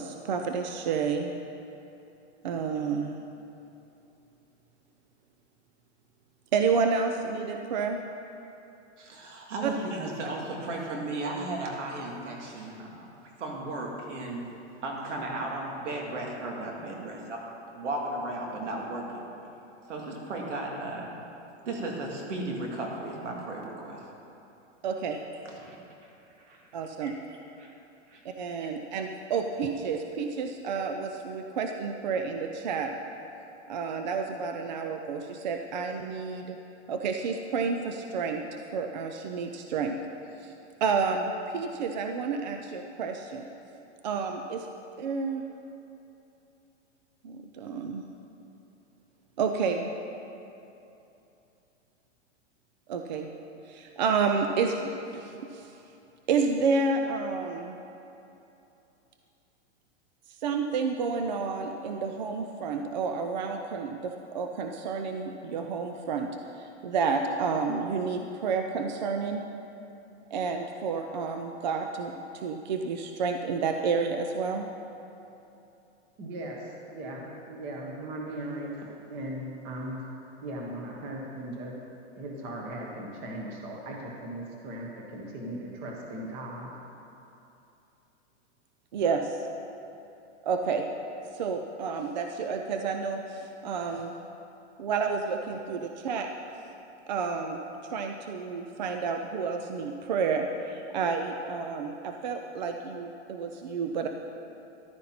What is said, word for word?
Prophetess Shay, um, anyone else needed prayer? I would like to also pray for me. I had an eye infection from work, and I'm kind of out on bed rest, or not bed rest, I'm walking around but not working. So just pray God, uh, this is a speedy recovery is my prayer request. Okay. Awesome. And, and oh, Peaches. Peaches uh, was requesting prayer in the chat. Uh, that was about an hour ago. She said, I need, okay, she's praying for strength. For uh, she needs strength. Uh, Peaches, I want to ask you a question. Um, is there, hold on. Okay. Okay. Um, is, is there um, something going on in the home front or around con the, or concerning your home front that um, you need prayer concerning, and for um, God to, to give you strength in that area as well? Yes, yeah, yeah, my marriage and um, yeah, my husband, uh, his heart hasn't changed, so I just need strength to continue to trust in God. Yes. Okay. So um, that's because I know um, while I was looking through the chat, um, trying to find out who else need prayer, I um, I felt like you, it was you, but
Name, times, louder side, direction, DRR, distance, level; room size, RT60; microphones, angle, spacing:
voice 1, 0.0-1.4 2.4-3.2 6.5-8.0 9.6-9.7 24.8-25.2 26.7-27.2 28.2-32.9 33.7-36.6 36.9-38.4 38.7-39.9 40.4-40.5 40.8-43.4 44.0-44.7 45.0-45.4 47.2-48.0 49.4-49.9 52.9-53.3 53.7-55.7 56.3-57.7 60.4-66.3 66.6-69.4 70.3-74.7 88.9-89.4 90.4-90.9 91.3-94.1 94.8-96.3 97.1-97.6 97.9-104.1, right 5 dB, 40° right, 5 dB, 0.5 m, -30 dB
voice 2, 9.0-13.1 13.4-14.4 14.8-17.5 17.7-19.2 19.9-21.1 21.6-24.1 25.1-25.2 25.5-25.8 26.4-26.7 27.0-27.1 27.6-27.7 28.1-28.2, right 2 dB, 85° right, -1 dB, 3.1 m, -35 dB
voice 3, 76.2-80.0 80.4-81.7 82.1-86.7, right 1 dB, 15° right, -1 dB, 0.9 m, -38 dB
14.0 x 12.0 x 4.3 m, 2.9 s
supercardioid pair, 180°, 35 cm